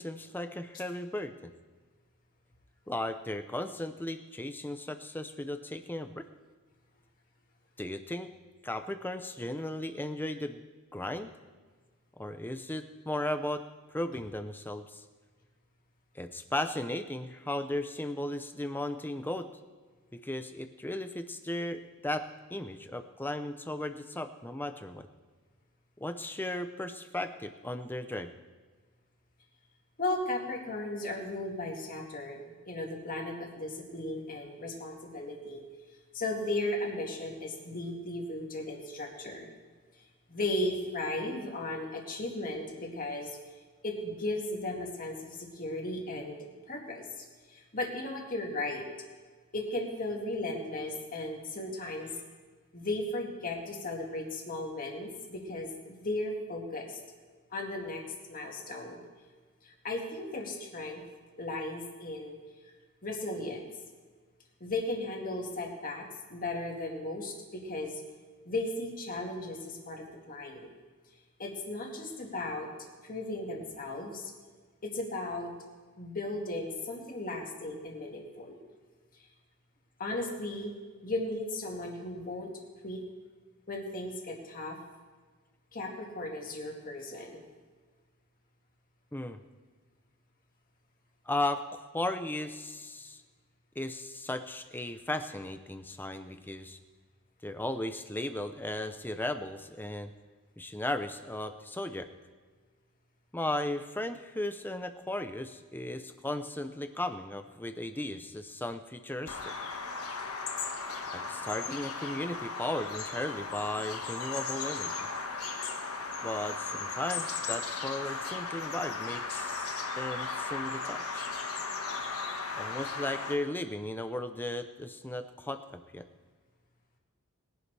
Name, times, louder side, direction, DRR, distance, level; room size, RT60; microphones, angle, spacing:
voice 1, 0.0-1.5 2.9-6.2 7.8-8.3 8.6-10.6 10.9-11.3 12.2-13.6 13.9-15.0 16.1-19.5 20.1-25.1 26.0-28.3 89.1-89.4 91.3-93.2 93.8-96.8 97.4-100.1 100.6-102.1 103.3-109.5 111.1-115.1 116.2-121.3 122.6-126.0, left 1 dB, 10° left, 9 dB, 0.6 m, -36 dB
voice 2, 30.0-35.6 36.1-39.5 40.3-43.4 43.8-46.4 46.7-47.3 47.5-48.8 49.5-52.2 52.7-57.0 57.5-58.0 58.3-59.0 59.6-61.0 61.4-62.4 63.0-63.6 64.6-66.0 66.3-68.0 68.5-70.7 71.4-72.7 73.0-74.3 74.8-75.5 76.0-78.6 80.0-80.7 81.0-82.5 82.8-83.0 83.7-84.8 85.7-87.4, left 2 dB, 40° left, 0 dB, 2.1 m, -36 dB
Bird vocalization bird call bird song, 109.3-123.3, left 4 dB, 85° left, 1.5 m, -36 dB
21.5 x 11.0 x 3.4 m, 1.5 s
head